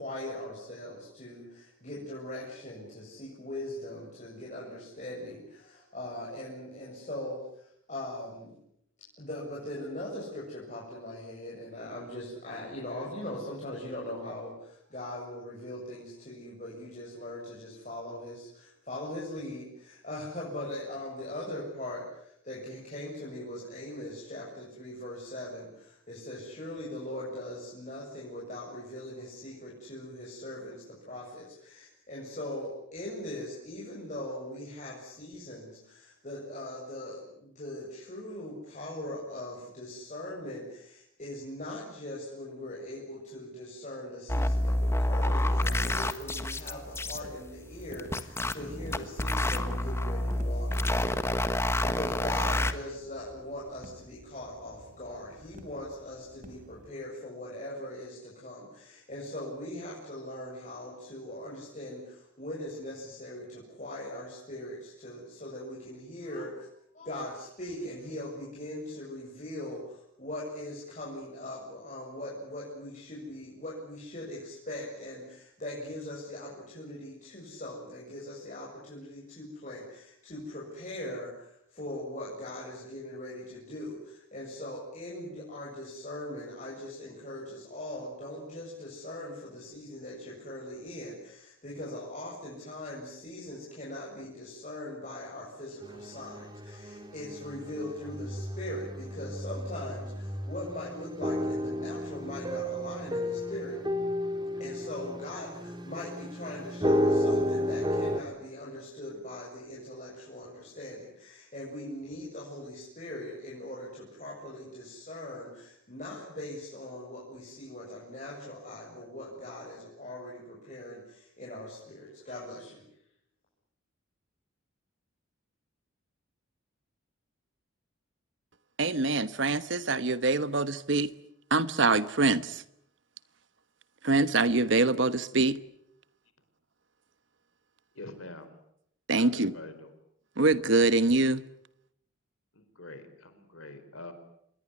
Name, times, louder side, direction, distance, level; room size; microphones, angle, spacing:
voice 1, 0.0-8.6 9.2-66.7 66.9-103.8 104.6-122.8, left 1 dB, 35° left, 7.6 m, -41 dB
sound 1, 44.3-47.2 47.7-52.7, left 1 dB, 10° left, 1.4 m, -28 dB
sound 2, 46.8-56.9, equal, 40° right, 3.9 m, -51 dB
sound 3, 95.8-108.2, equal, 20° right, 3.2 m, -32 dB
voice 2, 128.8-131.1 131.5-132.6 134.0-135.6 139.1-139.5 140.4-141.4, right 3 dB, 60° right, 1.2 m, -25 dB
voice 3, 137.9-138.5 139.1-139.9 142.5-144.1, left 2 dB, 80° left, 4.7 m, -44 dB
27.5 x 21.5 x 9.9 m
head